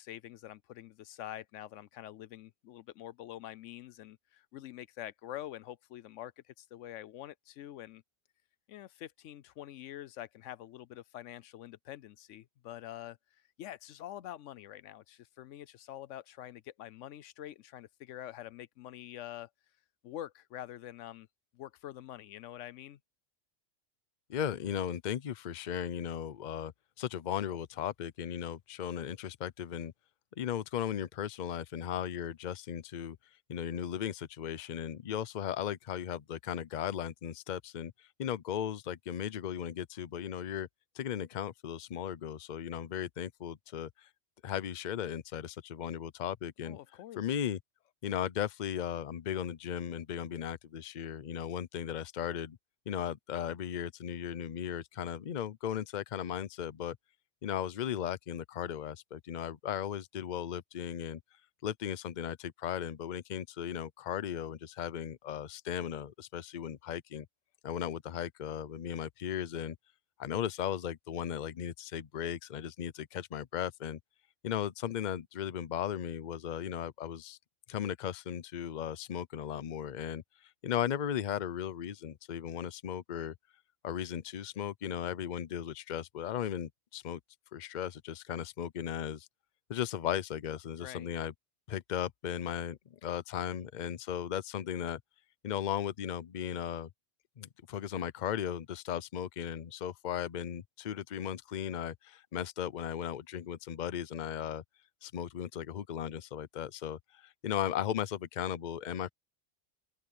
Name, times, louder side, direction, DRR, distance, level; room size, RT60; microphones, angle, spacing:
voice 1, 0.0-8.0 8.7-13.2 13.6-19.5 20.0-21.3 21.5-23.0 46.6-47.2 90.8-91.1, left 12 dB, 85° left, 1.0 m, -46 dB
voice 2, 24.3-26.7 27.0-29.9 30.4-33.2 33.5-37.9 38.2-40.7 40.9-44.1 44.4-46.8 47.2-47.6 48.0-52.6 52.9-57.0 57.4-61.2 61.6-67.3 67.6-69.8 70.2-74.0 74.4-77.4 77.7-80.2 80.6-83.3 83.8-87.2 87.5-89.3 89.7-91.3 91.7-95.0 95.4-96.9 97.4-104.6 105.0-109.1, left 9 dB, 45° left, 0.7 m, -36 dB
open air
omnidirectional pair, 1.2 m